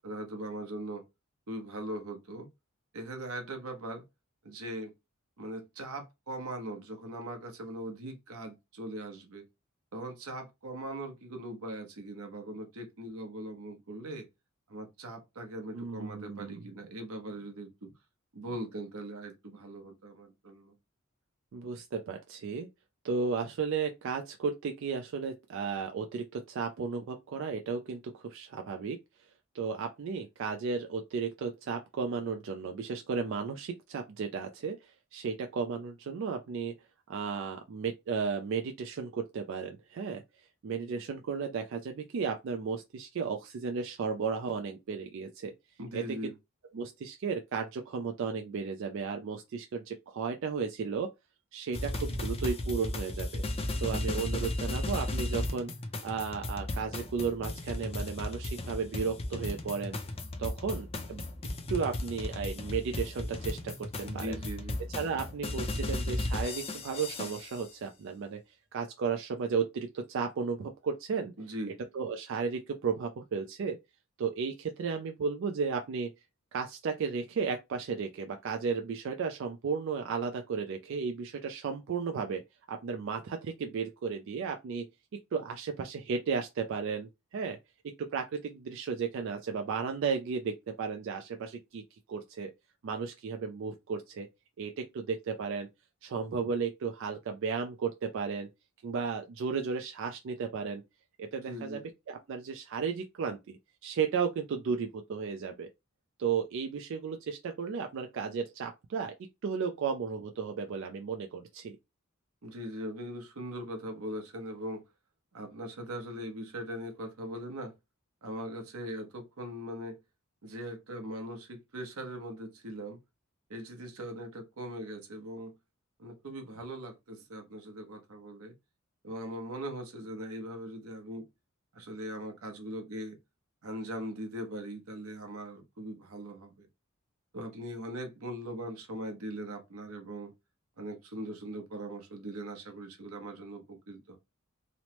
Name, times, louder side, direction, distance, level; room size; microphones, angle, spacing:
voice 1, 0.0-1.0 1.5-2.5 2.9-4.0 4.4-4.9 5.4-9.4 9.9-14.3 14.7-17.9 18.3-20.7 45.8-46.3 64.0-64.8 71.4-71.8 101.5-101.8 112.4-114.9 115.3-117.7 118.2-120.0 120.4-123.0 123.5-125.5 126.0-128.5 129.0-131.3 131.7-133.2 133.6-136.7 137.3-140.3 140.8-144.2, right 1 dB, 90° right, 0.8 m, -40 dB
voice 2, 15.7-16.6 21.5-22.7 23.0-29.0 29.5-36.7 37.1-40.2 40.6-45.5 45.9-46.0 46.7-51.1 51.5-53.4 53.8-55.7 56.0-60.0 60.4-61.3 61.7-64.4 64.9-68.4 68.7-71.3 71.9-73.8 74.2-76.1 76.5-82.4 82.7-84.9 85.3-87.6 87.8-91.8 92.1-92.5 92.8-94.3 94.6-95.7 96.0-98.5 98.8-100.8 101.2-101.8 102.1-105.7 106.2-109.1 109.4-111.7, right 5 dB, 60° right, 0.3 m, -34 dB
sound 1, 51.7-67.6, left 1 dB, 30° left, 0.5 m, -35 dB
3.0 x 2.0 x 2.9 m
head